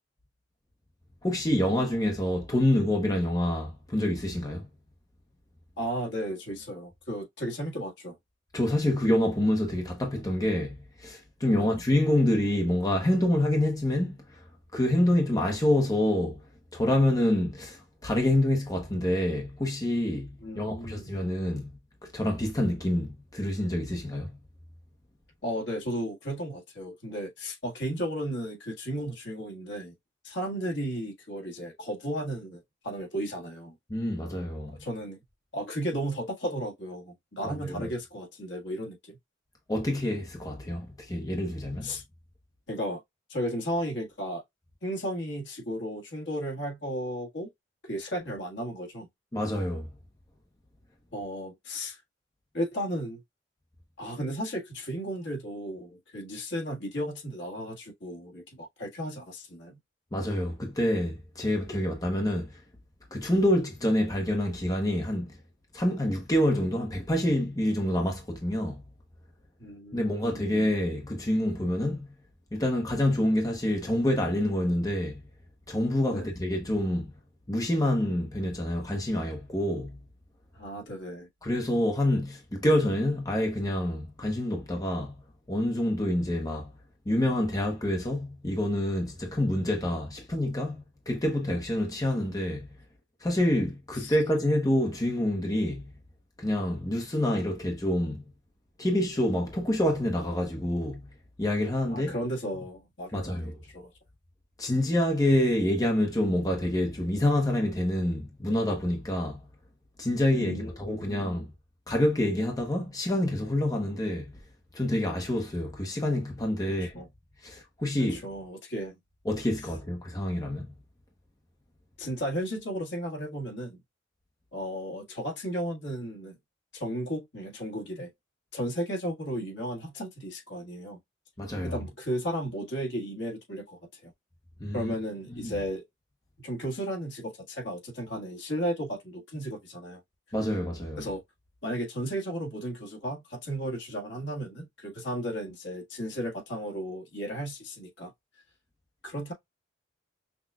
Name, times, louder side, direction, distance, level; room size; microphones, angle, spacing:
voice 1, 1.2-4.7 8.5-14.5 14.7-16.4 16.7-21.7 22.0-24.3 33.9-34.8 37.4-37.9 39.7-41.9 49.3-49.9 60.1-62.5 63.1-65.3 65.7-68.8 69.9-72.1 72.5-75.2 75.7-77.1 77.5-80.0 81.4-85.1 85.5-86.7 87.1-92.7 93.2-95.8 96.4-98.2 98.8-101.0 101.4-102.1 103.1-103.5 104.6-109.4 110.0-111.5 111.9-114.3 114.7-116.9 117.4-118.2 119.3-120.7 131.4-131.8 134.6-134.9 135.3-135.6 140.3-141.1, left 1 dB, 20° left, 0.8 m, -27 dB
voice 2, 5.8-8.1 11.5-11.7 20.4-21.1 25.4-29.9 30.2-33.8 34.7-35.2 35.5-39.2 41.8-42.0 42.7-43.0 43.3-44.4 44.8-47.5 47.8-49.1 51.1-52.0 52.5-53.2 54.0-59.8 69.6-70.5 76.1-76.4 80.5-81.3 94.0-94.2 101.9-103.9 110.3-111.2 116.7-117.1 118.0-119.0 122.0-123.8 124.5-126.3 126.7-128.1 128.5-131.0 131.6-134.1 134.7-135.8 136.4-140.0 141.0-141.2 141.6-148.1 149.0-149.3, equal, 65° left, 1.6 m, -34 dB
5.9 x 2.4 x 2.3 m
head